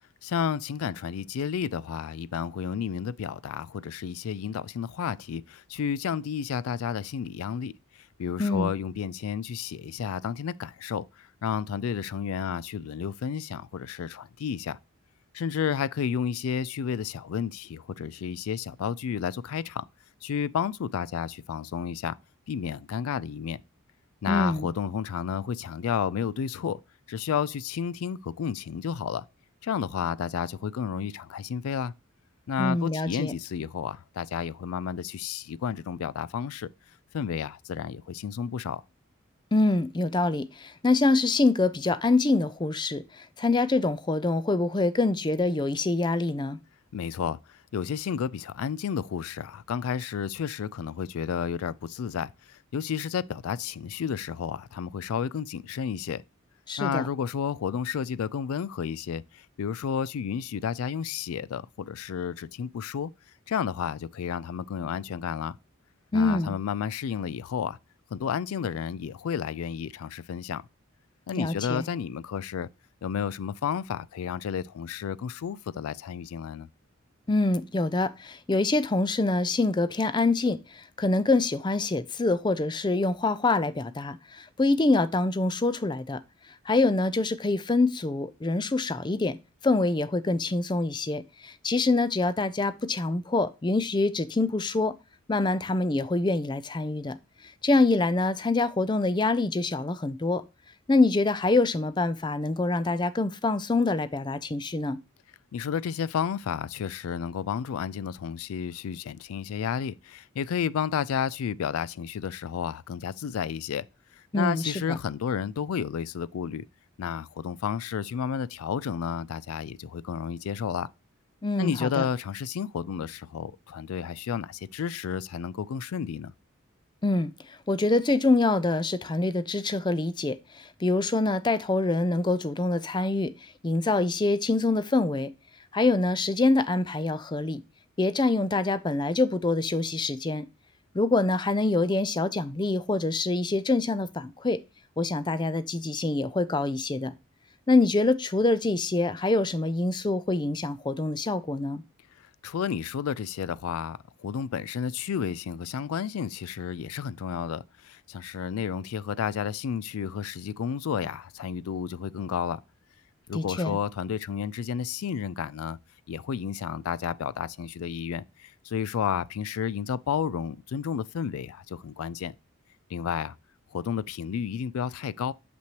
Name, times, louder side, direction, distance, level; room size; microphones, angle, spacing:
voice 1, 0.2-14.8 15.3-19.8 20.2-22.2 22.5-23.6 24.2-26.8 27.1-29.2 29.6-31.9 32.5-36.7 37.1-38.8 46.9-56.2 56.8-63.1 63.5-65.6 66.1-67.8 68.1-70.6 71.3-72.7 73.0-76.7 105.5-113.9 114.4-116.6 117.0-120.9 121.6-126.3 152.4-162.6 163.3-165.8 166.1-172.3 172.9-173.3 173.7-175.3, left 7 dB, 90° left, 0.3 m, -31 dB
voice 2, 8.4-8.7 24.3-24.7 32.6-33.3 39.5-46.6 56.7-57.1 66.1-66.6 71.3-71.8 77.3-86.2 86.7-89.4 89.6-94.9 95.3-97.2 97.4-100.4 100.9-105.0 114.3-115.0 121.4-122.0 127.0-135.3 135.7-137.6 138.0-140.5 140.9-144.6 145.0-147.1 147.7-151.8 163.3-163.8, left 2 dB, 20° left, 0.4 m, -25 dB
6.1 x 5.7 x 2.9 m
head